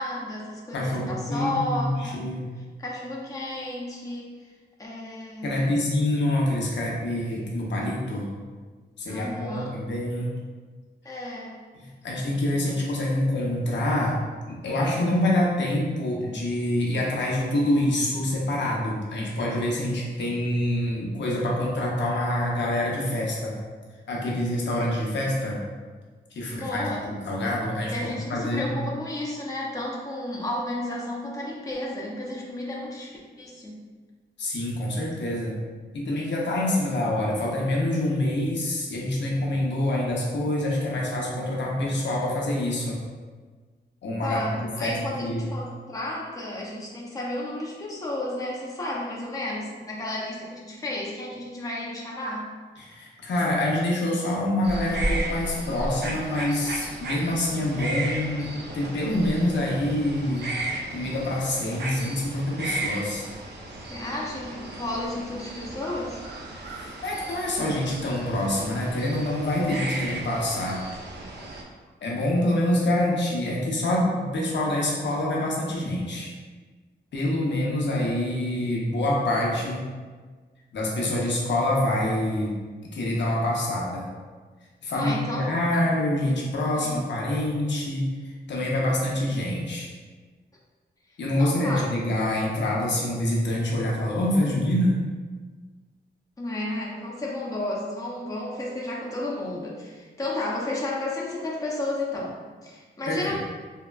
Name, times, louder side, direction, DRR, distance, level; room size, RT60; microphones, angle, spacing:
voice 1, 0.0-2.2 2.8-4.5 4.8-5.9 9.1-9.7 11.0-11.6 26.5-27.1 27.9-33.8 44.2-52.5 63.9-66.2 84.9-85.8 86.2-86.4 86.7-87.1 91.4-91.9 96.4-103.4, left 1 dB, 20° left, -3 dB, 0.5 m, -32 dB
voice 2, 0.7-2.5 5.4-8.3 9.0-10.3 11.7-14.2 14.5-23.5 24.1-25.6 26.3-28.7 34.4-35.5 35.9-43.0 44.0-45.5 52.8-60.5 60.9-63.3 66.5-70.8 72.0-76.3 77.1-79.8 80.7-82.5 82.9-84.1 84.8-88.1 88.5-89.9 91.2-95.0 103.1-103.3, left 1 dB, 80° left, -3 dB, 0.6 m, -26 dB
sound 1, 54.6-71.6, right 1 dB, 65° right, 0.5 m, -34 dB
3.5 x 2.1 x 2.3 m, 1.5 s
wide cardioid pair, 115°, 19 cm